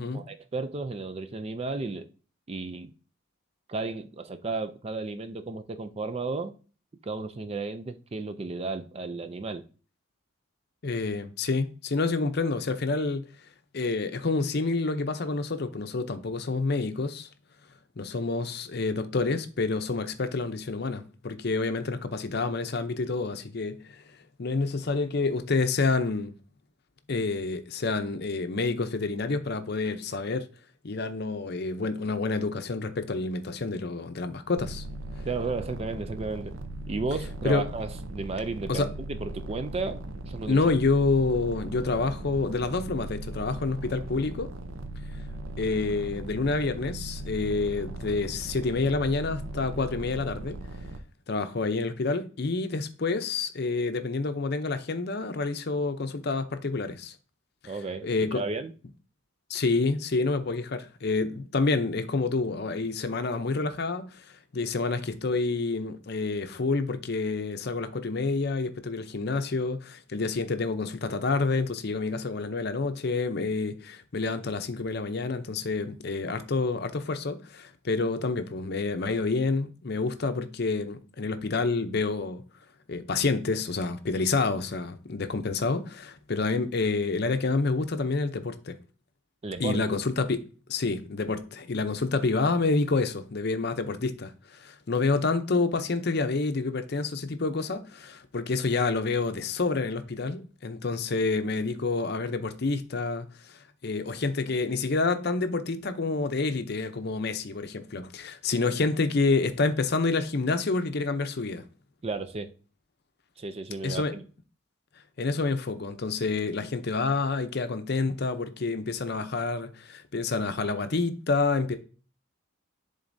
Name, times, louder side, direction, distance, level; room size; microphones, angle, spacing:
voice 1, 0.1-2.1 2.5-2.9 3.7-6.5 7.0-9.6 35.3-36.5 36.9-40.6 57.6-58.7 89.4-89.8 112.0-112.5 113.4-114.2, right 3 dB, 30° right, 0.4 m, -33 dB
voice 2, 10.8-13.2 13.7-17.3 18.0-24.0 24.4-26.3 27.1-30.5 30.8-34.8 37.4-37.6 38.7-38.9 40.5-44.5 45.6-50.6 51.3-57.2 58.0-58.4 59.5-82.4 82.9-88.8 89.6-90.4 90.7-111.6 113.8-114.1 115.2-121.8, left 3 dB, 50° left, 0.6 m, -28 dB
sound 1, 34.6-51.0, right 2 dB, 75° right, 0.7 m, -38 dB
10.5 x 3.9 x 2.6 m
head